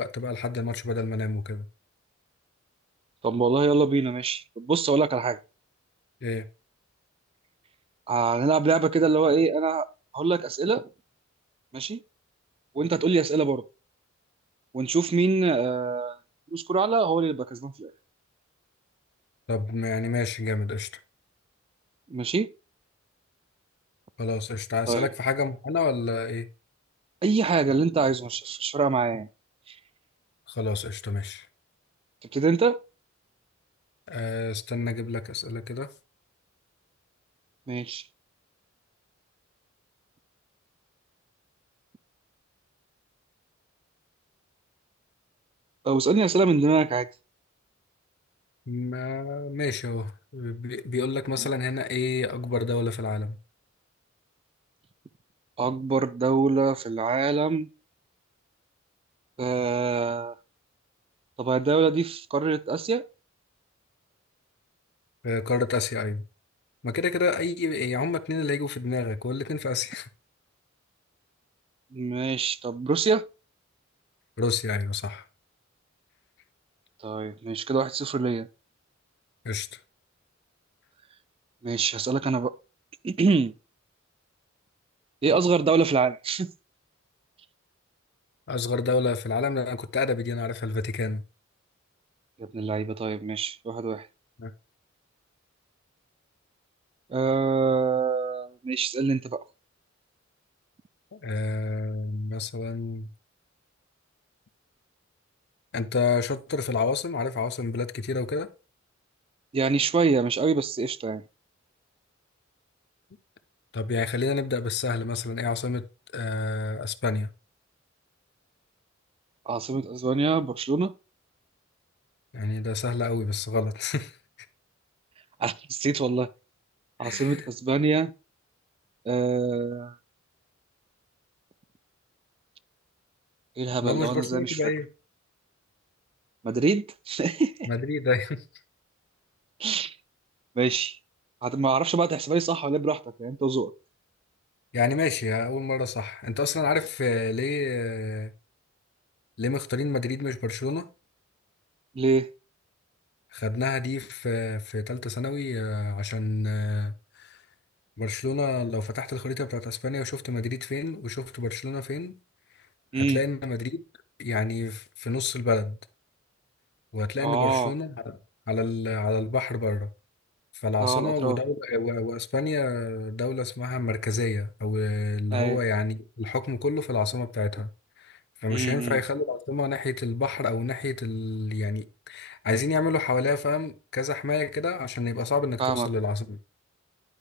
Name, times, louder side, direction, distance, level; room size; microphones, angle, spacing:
voice 1, 0.0-1.6 6.2-6.4 19.5-20.9 24.2-26.5 30.5-31.5 34.1-35.9 48.7-53.4 65.2-66.2 66.8-70.1 74.4-75.2 79.4-79.7 88.5-91.2 94.4-94.5 101.1-103.1 105.7-108.5 113.7-115.8 116.1-117.3 122.3-124.1 127.0-127.5 133.8-134.9 137.7-138.4 144.7-148.3 149.4-150.9 153.3-156.9 157.2-157.3 158.0-162.1 163.0-163.8 164.2-165.8 166.9-168.2 168.5-169.9 170.6-177.7 178.1-186.4, left 4 dB, 55° left, 0.6 m, -28 dB
voice 2, 3.2-5.4 8.1-9.9 10.1-10.9 11.7-12.0 12.8-13.6 14.7-16.2 16.5-17.9 22.1-22.5 24.9-25.1 27.2-29.3 29.7-29.8 32.3-32.8 37.7-38.0 45.8-47.1 55.6-57.7 59.4-60.3 61.4-63.1 71.9-73.2 77.0-78.5 81.6-82.5 83.0-83.5 85.2-86.5 92.4-94.1 97.1-99.4 109.5-111.2 119.5-120.9 125.4-126.3 127.0-128.1 129.1-129.9 133.6-134.6 136.4-137.7 139.6-140.0 140.6-141.0 141.4-143.7 152.0-152.3 162.9-163.2 167.2-167.7 170.8-171.4 175.3-175.6 178.5-179.0 185.6-185.9, right 4 dB, 30° right, 0.3 m, -25 dB
10.5 x 4.9 x 3.3 m
head